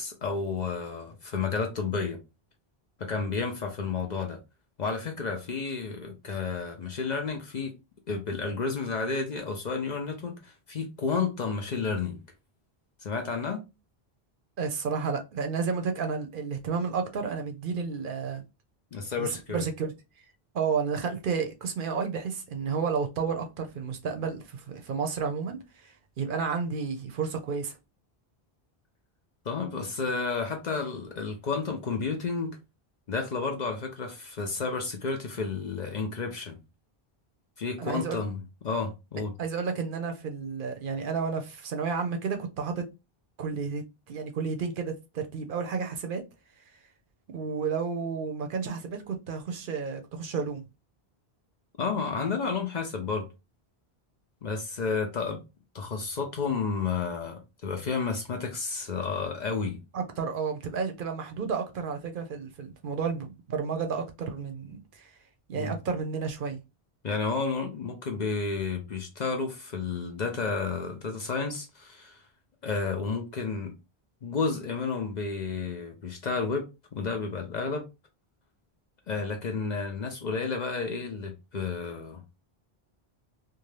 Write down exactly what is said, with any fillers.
او آه، في مجالات طبية، فكان بينفع في الموضوع ده. وعلى فكرة في كماشين ليرنينج، في بالالجوريزمز العادية دي او سواء نيورال نتورك، في كوانتم ماشين ليرنينج، سمعت عنها؟ الصراحة لا، لأن زي ما قلت لك أنا ال- الاهتمام الأكتر أنا مديه لل السايبر السايبر سيكيورتي. سيكيورتي. اه أنا دخلت قسم اي اي بحيث إن هو لو اتطور أكتر في المستقبل في في- في مصر عموما يبقى أنا عندي فرصة كويسة. طبعا، بس آه، حتى الكوانتم كومبيوتينج داخلة برضو على فكرة في السايبر سيكيورتي، في الانكريبشن، في أنا عايز أقول كوانتم. اه قول. عايز أقول لك إن أنا في ال... يعني أنا وأنا في ثانوية عامة كده كنت حاطط كليتين، يعني كليتين كده ترتيب. أول حاجة حاسبات، ولو ما كانش حاسبات كنت هخش كنت هخش علوم. اه، عندنا علوم حاسب برضو، بس آه، ت- تخصصاتهم آه، تبقى فيها ماثماتكس قوي. اكتر اه بتبقى بتبقى محدوده اكتر على فكره في ال- في ال- في موضوع البرمجه ده اكتر من، يعني اكتر مننا شويه. يعني هو م- ممكن بي- بيشتغلوا في الداتا داتا ساينس، وممكن جزء منهم بي- بيشتغل ويب، وده بيبقى الأغلب. آه، لكن الناس قليلة بقى ايه اللي ب-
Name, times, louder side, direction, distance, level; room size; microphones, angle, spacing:
voice 1, 0.0-2.2 3.0-4.4 4.8-7.7 8.1-12.2 13.0-13.6 18.9-19.6 29.5-32.6 33.1-36.6 37.6-39.3 51.8-53.3 54.4-55.4 55.7-59.8 65.5-65.8 67.0-72.2 72.6-73.7 74.2-76.7 76.9-77.8 79.1-82.2, left 4 dB, 55° left, 0.6 m, -31 dB
voice 2, 14.6-18.4 19.2-19.9 20.5-27.8 37.8-38.2 39.4-42.9 43.4-46.2 47.3-50.6 59.9-65.2 65.5-66.6, right 5 dB, 65° right, 0.7 m, -31 dB
2.6 x 2.4 x 3.1 m
omnidirectional pair, 1.0 m